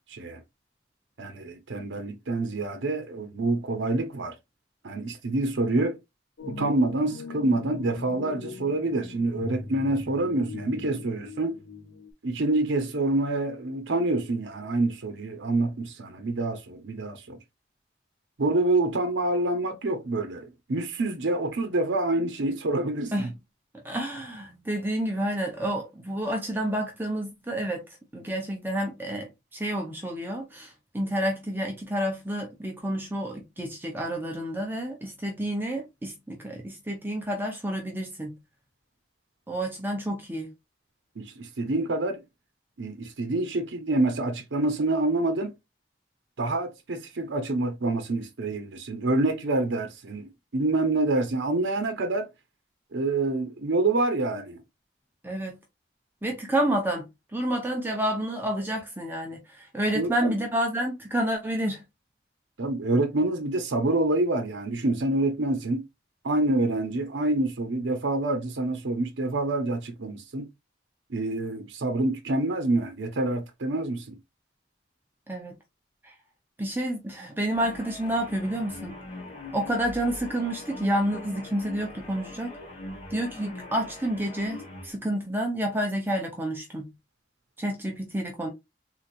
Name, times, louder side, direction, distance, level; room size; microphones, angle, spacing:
voice 1, 0.1-0.4 1.2-4.3 4.8-6.0 6.5-11.6 12.2-17.4 18.4-23.3 41.2-42.2 42.8-45.5 46.4-52.3 52.9-54.6 59.9-60.3 62.6-65.8 66.2-70.5 71.1-74.2, right 2 dB, 85° right, 0.6 m, -27 dB
sound 1, 6.4-12.1, left 4 dB, 70° left, 0.6 m, -40 dB
voice 2, 23.8-27.8 28.1-38.4 39.5-40.5 55.2-55.6 56.2-61.8 75.3-75.5 76.0-76.1 76.6-79.0 79.5-82.5 83.1-86.9 87.6-88.5, right 1 dB, 10° right, 0.7 m, -29 dB
sound 2, 77.5-84.9, left 1 dB, 30° left, 1.8 m, -42 dB
3.7 x 2.8 x 2.5 m
head